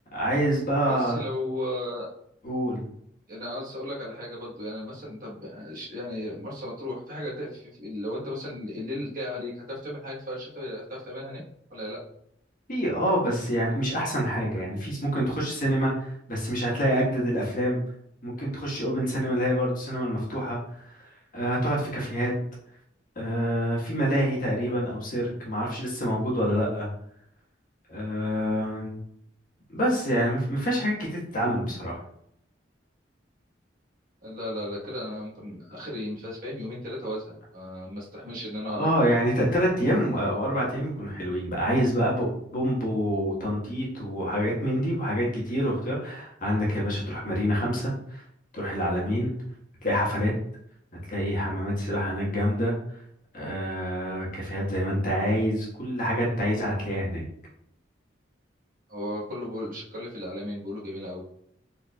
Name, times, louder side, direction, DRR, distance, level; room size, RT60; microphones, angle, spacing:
voice 1, 0.1-1.2 2.4-2.9 12.7-17.8 18.2-20.9 21.3-22.3 23.1-26.9 27.9-28.9 29.7-32.0 38.6-48.2 48.5-49.3 49.8-50.3 51.1-52.7 53.3-57.2, equal, 45° left, -4 dB, 1.5 m, -27 dB
voice 2, 0.9-2.1 3.3-11.4 11.7-12.0 34.2-38.9 58.9-61.2, left 1 dB, 45° right, -5 dB, 1.4 m, -35 dB
4.2 x 3.9 x 2.3 m, 0.70 s
head